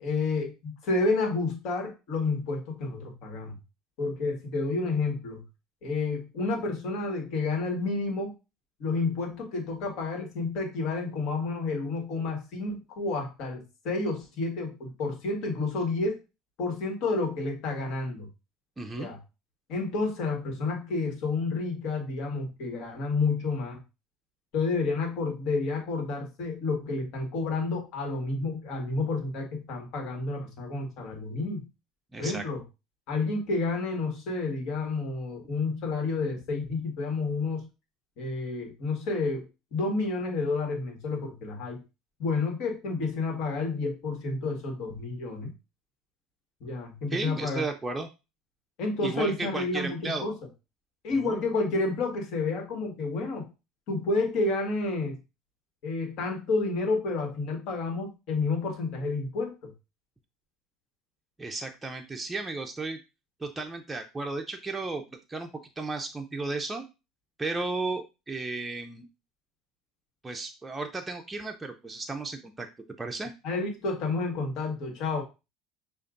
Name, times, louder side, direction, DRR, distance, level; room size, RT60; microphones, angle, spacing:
voice 1, 0.0-3.5 4.0-5.4 5.8-8.3 8.8-16.2 16.6-18.3 18.9-19.2 19.7-23.8 24.5-31.7 32.2-32.6 33.1-37.7 38.2-39.4 39.7-41.8 42.2-45.5 46.6-47.6 48.8-50.3 51.0-53.5 53.9-55.2 55.8-59.7 73.4-75.2, left 3 dB, 65° left, 2 dB, 1.6 m, -30 dB
voice 2, 18.8-19.1 32.1-32.4 47.1-48.1 49.0-50.3 51.1-51.4 61.4-63.0 63.4-65.0 65.3-65.5 65.8-66.8 67.4-69.1 70.2-72.7 73.0-73.3, right 3 dB, 15° right, 3 dB, 0.5 m, -34 dB
6.5 x 2.5 x 2.5 m, 0.28 s
supercardioid pair, 100°, 0 cm